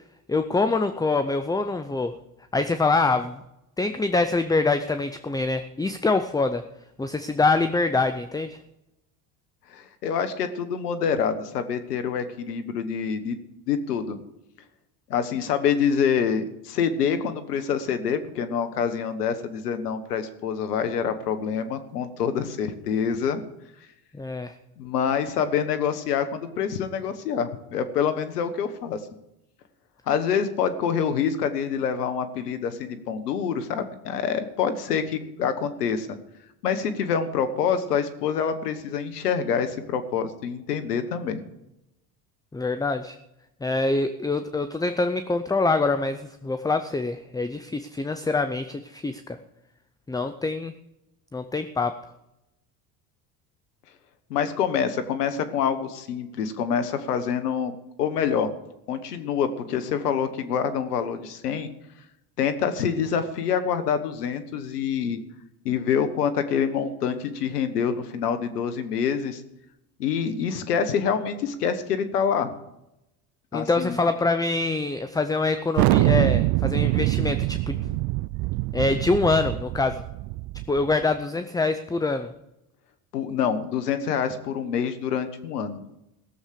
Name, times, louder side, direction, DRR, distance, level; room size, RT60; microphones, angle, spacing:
voice 1, 0.3-2.2 2.5-3.4 3.8-6.6 7.0-8.6 24.1-24.5 42.5-43.2 43.6-49.4 50.1-50.7 51.3-52.0 73.5-78.0 78.7-80.0 80.7-82.3, left 3 dB, 10° left, 10 dB, 0.6 m, -25 dB
voice 2, 9.7-13.4 13.7-14.2 15.1-23.4 24.8-29.0 30.1-36.1 36.6-41.4 54.3-57.7 58.0-58.5 58.9-61.7 62.4-65.2 65.6-69.4 70.0-72.5 73.5-74.0 83.1-85.8, left 7 dB, 85° left, 10 dB, 1.4 m, -26 dB
Thunder, 75.8-80.9, right 19 dB, 50° right, 0.5 m, -24 dB
17.0 x 7.3 x 6.7 m, 0.88 s
hypercardioid pair, 75°, 45 cm